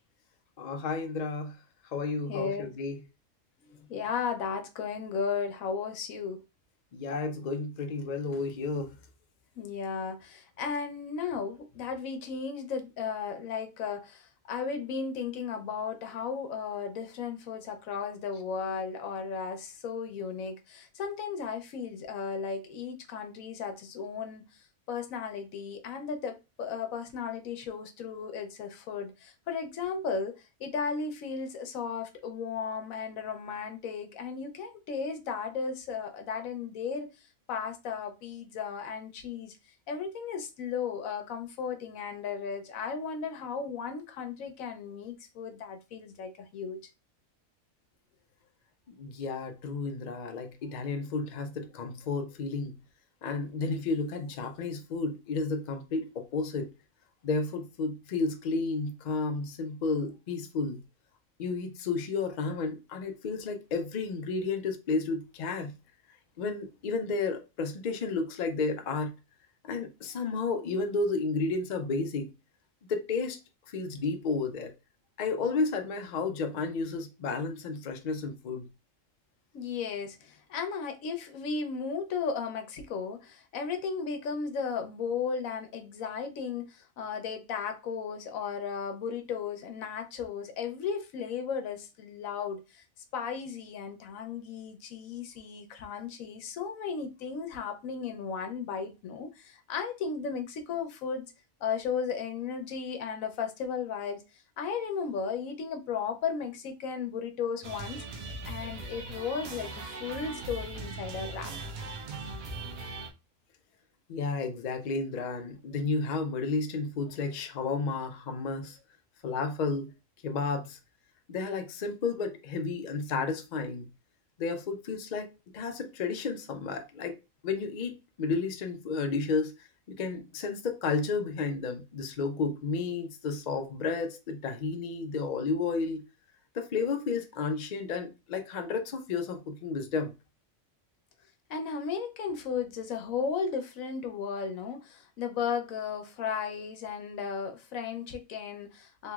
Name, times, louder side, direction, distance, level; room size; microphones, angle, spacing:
voice 1, 0.6-1.6 1.9-3.0 6.9-9.0 48.9-52.8 53.2-56.7 57.2-60.8 61.4-65.7 66.4-69.1 69.6-72.3 72.9-73.4 73.7-74.7 75.2-78.7 114.1-118.8 119.2-119.9 120.2-120.8 121.3-123.9 124.4-125.3 125.5-127.2 127.4-136.0 136.5-140.1, left 4 dB, 60° left, 0.4 m, -32 dB
voice 2, 2.3-2.7 3.6-6.4 9.6-24.4 24.9-37.1 37.5-39.6 39.9-46.8 79.5-92.8 93.1-101.3 101.6-104.2 104.6-108.0 108.4-111.5 141.5-149.1, left 6 dB, 80° left, 1.1 m, -35 dB
sound 1, 107.6-113.1, right 3 dB, 85° right, 1.1 m, -39 dB
3.2 x 2.9 x 2.3 m
omnidirectional pair, 1.4 m